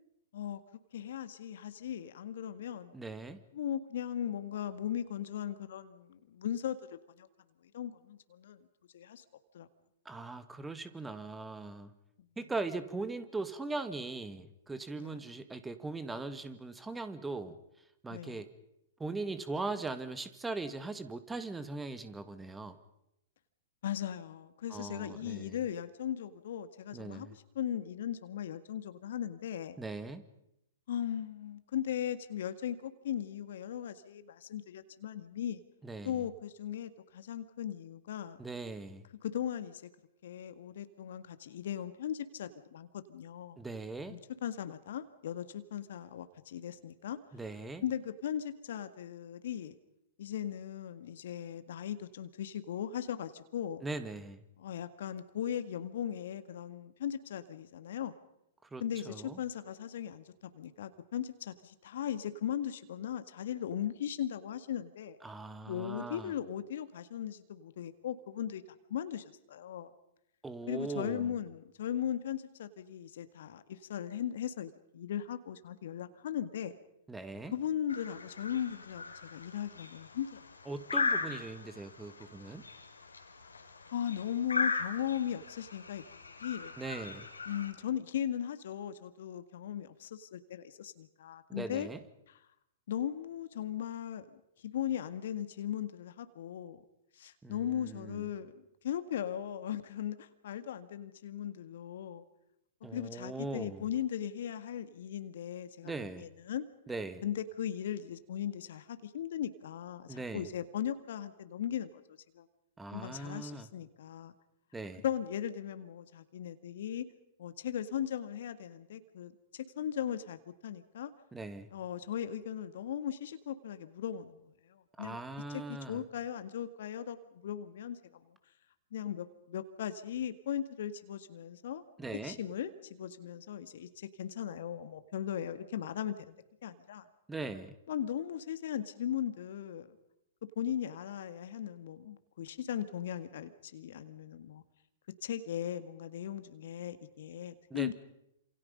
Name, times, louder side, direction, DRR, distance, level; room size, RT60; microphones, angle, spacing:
voice 1, 0.9-2.9 3.5-6.8 7.2-7.3 7.7-8.7 8.9-9.2 9.5-9.7 15.0-15.2 18.1-18.4 23.8-29.8 30.9-35.6 36.0-38.4 39.2-39.9 40.2-43.6 44.1-47.2 47.8-49.8 50.2-53.8 54.6-58.2 58.8-65.2 65.7-68.6 68.9-69.9 70.7-76.8 77.5-80.4 81.2-81.4 83.9-86.7 87.5-91.9 92.9-96.8 97.2-102.2 102.9-105.9 106.2-106.7 107.2-112.0 112.3-112.5 112.9-114.3 115.0-117.1 117.4-121.1 121.7-124.4 124.7-125.2 125.5-128.4 128.9-131.8 132.2-136.4 136.6-137.0 137.9-140.0 140.6-144.6 145.2-147.9, left 10 dB, 60° left, 11 dB, 1.7 m, -38 dB
voice 2, 2.9-3.4 10.1-11.9 12.4-17.6 18.0-18.5 19.0-22.8 24.7-25.6 26.9-27.4 29.8-30.3 35.8-36.2 38.4-39.1 43.6-44.2 47.3-47.8 53.8-54.4 58.6-59.4 65.2-66.3 70.4-71.3 77.1-77.5 80.7-82.7 86.8-87.3 91.5-92.0 97.4-98.3 102.8-103.9 105.8-106.3 106.9-107.2 110.1-110.5 112.8-113.7 114.7-115.0 121.3-121.7 125.0-126.0 132.0-132.4 137.3-137.8 147.7-147.9, right 3 dB, 10° right, 11 dB, 1.9 m, -40 dB
sound 1, 77.9-87.7, left 4 dB, 80° left, 3.5 m, -38 dB
28.5 x 27.5 x 5.4 m, 0.81 s
figure-of-eight pair, 110°, 0 cm